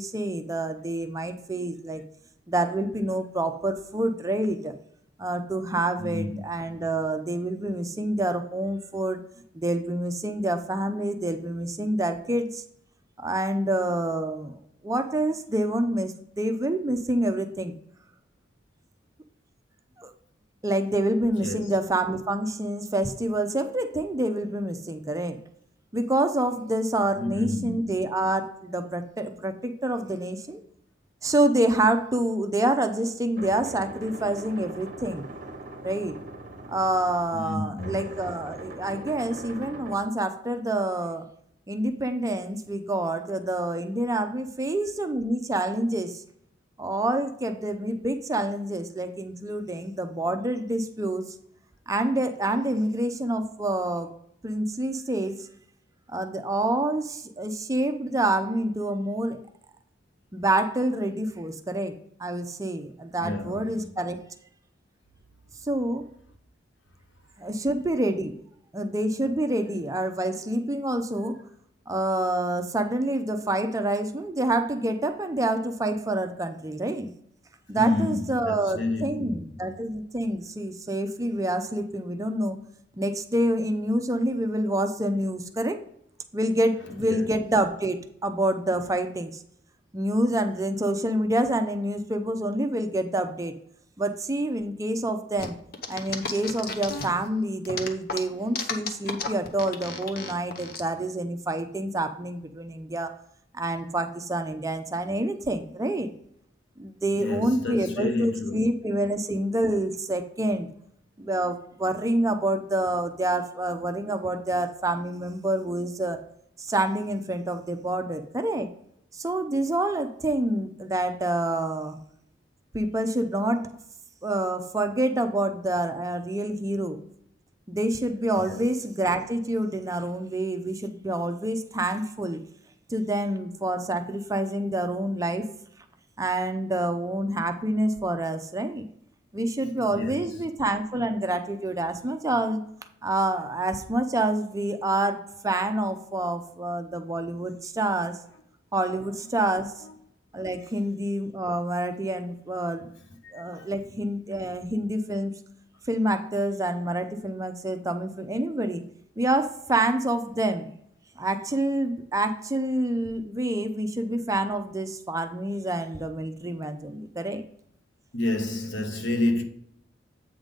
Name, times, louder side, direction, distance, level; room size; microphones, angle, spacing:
voice 1, 0.0-2.0 2.5-4.7 5.2-9.2 9.5-12.6 13.2-17.7 20.0-20.1 20.6-25.4 25.9-30.6 31.2-35.3 35.8-36.2 36.7-41.3 41.7-46.2 46.8-51.4 51.9-54.2 54.4-55.5 56.1-59.4 60.3-61.9 62.2-64.2 65.6-66.1 67.4-68.4 68.7-71.4 71.9-77.1 77.7-82.6 83.0-85.8 86.3-89.4 89.9-93.6 94.0-95.6 95.9-103.1 103.5-106.1 106.8-110.7 111.2-116.2 116.6-118.7 119.1-122.0 122.7-123.7 124.2-127.0 127.7-132.4 132.9-135.5 136.2-138.9 139.3-142.7 143.0-148.2 148.7-149.8 150.3-152.9 153.3-155.3 155.9-158.8 159.2-160.7 161.2-167.4, right 1 dB, 20° right, 0.5 m, -27 dB
voice 2, 6.0-6.4 21.4-21.7 27.2-28.0 37.3-38.0 63.2-63.9 77.8-79.4 87.1-87.3 107.1-108.7 128.5-128.6 139.9-140.3 150.4-150.5 153.2-153.7 168.1-169.4, left 2 dB, 75° left, 1.0 m, -29 dB
Concrete drilling sounds, 33.4-40.0, right 2 dB, 45° right, 0.9 m, -41 dB
sound 1, 95.4-97.3 97.6-100.8, left 4 dB, 50° left, 0.8 m, -33 dB
8.0 x 3.8 x 5.2 m
head